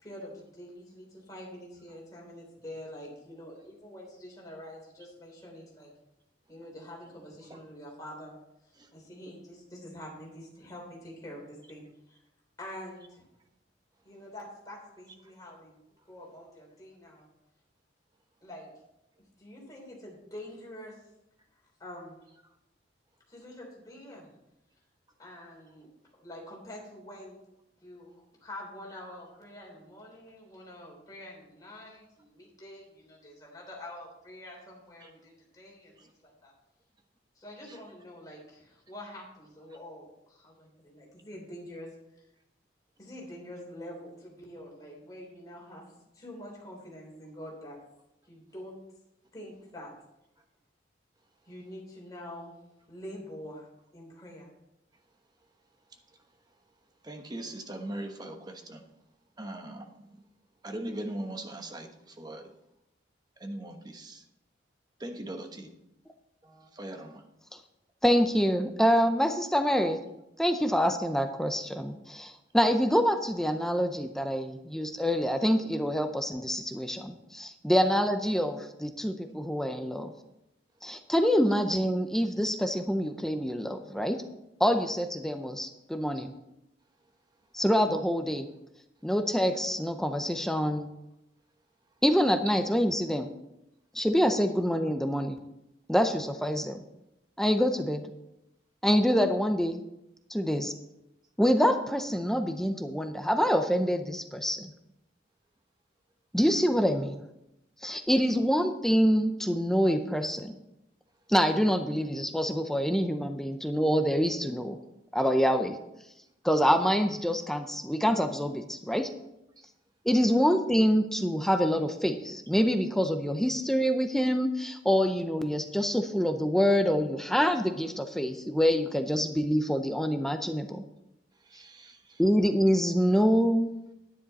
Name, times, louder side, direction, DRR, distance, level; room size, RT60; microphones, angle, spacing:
voice 1, 0.0-5.9 6.5-8.3 8.6-12.2 12.6-13.3 14.0-15.7 16.0-17.3 18.4-18.7 19.4-21.0 21.8-22.3 23.3-24.3 25.2-27.4 27.8-28.1 28.4-36.5 37.3-42.2 43.0-45.8 46.1-47.8 48.2-48.8 49.3-49.9 51.4-52.5 52.9-53.7 53.9-54.5, left 1 dB, 20° left, -2 dB, 3.4 m, -46 dB
voice 2, 57.0-58.8 59.4-59.9 60.6-61.9 62.2-62.4 63.4-64.2 65.0-65.7 66.4-67.2 131.5-132.0, right 1 dB, 20° right, 4 dB, 1.1 m, -39 dB
voice 3, 68.0-70.0 70.4-80.1 80.8-84.2 84.6-86.3 87.5-88.5 89.0-90.9 92.0-93.3 93.9-95.4 95.9-96.8 97.4-98.0 98.8-99.8 100.3-100.7 101.4-104.7 106.3-107.3 107.8-110.6 111.3-114.8 115.1-115.8 116.4-119.1 120.0-130.8 132.2-133.7, equal, ahead, 6 dB, 0.6 m, -26 dB
10.5 x 9.5 x 4.2 m, 0.86 s
head